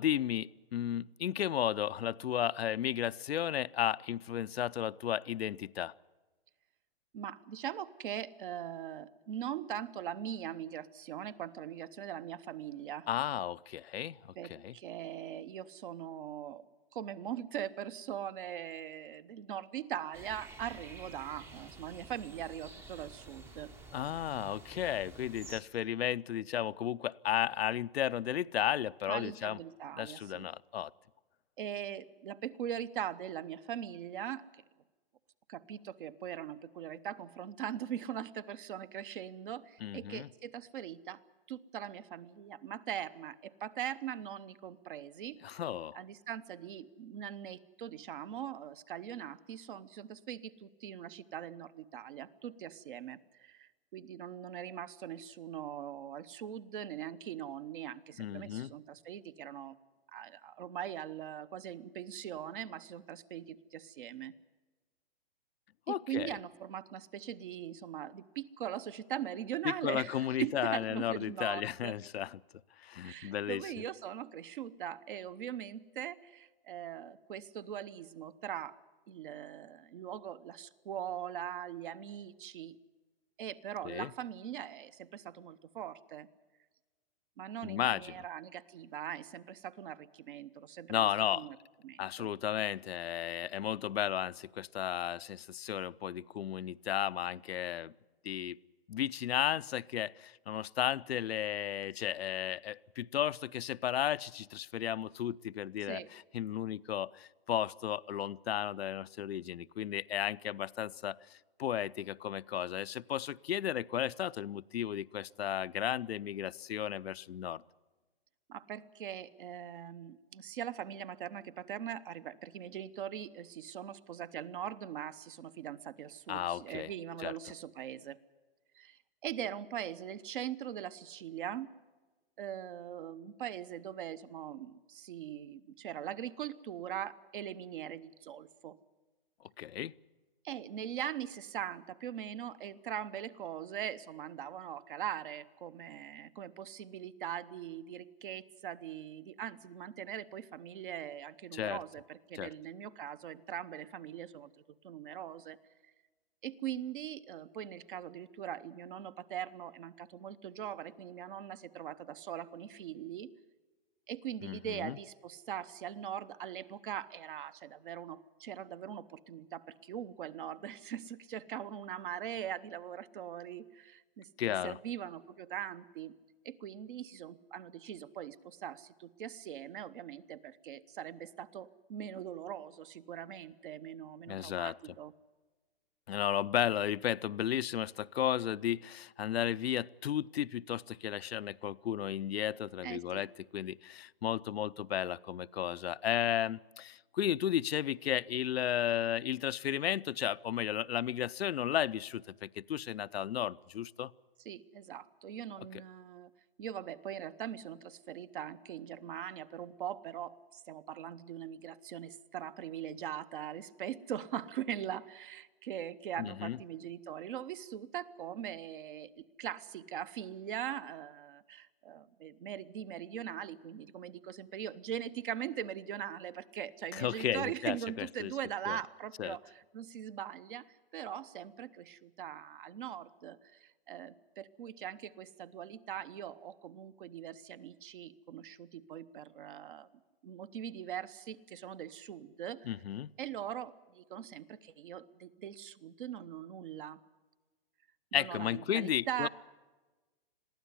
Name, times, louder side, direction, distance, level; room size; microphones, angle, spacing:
voice 1, 0.0-5.9 13.1-14.7 23.9-29.6 30.0-30.9 39.8-40.3 45.4-46.0 58.2-58.7 65.9-66.3 69.6-72.4 72.8-73.6 83.8-84.1 87.6-88.2 90.9-91.5 92.0-97.9 98.2-98.6 98.9-117.6 126.3-126.9 127.2-127.3 139.6-139.9 151.5-151.8 152.3-152.5 164.4-165.0 174.4-174.8 184.3-184.8 186.1-204.1 216.2-216.6 226.9-228.3 228.7-228.8 229.2-229.4 242.6-243.1 248.1-249.3, left 10 dB, 85° left, 0.6 m, -34 dB
voice 2, 7.1-13.1 14.4-16.6 16.9-23.7 29.1-30.5 31.6-34.6 35.5-41.2 41.5-45.6 45.9-59.8 60.1-64.3 65.9-71.9 73.0-78.8 79.1-82.8 83.4-86.3 87.4-91.6 91.8-92.3 105.8-106.1 118.5-128.2 128.7-131.7 132.4-138.8 140.4-154.5 154.8-155.6 156.4-163.3 164.1-176.1 176.4-185.1 192.8-193.3 204.4-206.3 206.6-239.9 240.2-242.8 243.2-247.0 248.1-249.3, right 10 dB, 55° right, 1.0 m, -41 dB
sound 1, 20.1-25.6, right 3 dB, 10° right, 0.6 m, -51 dB
22.0 x 15.0 x 9.7 m
hypercardioid pair, 145°, 30 cm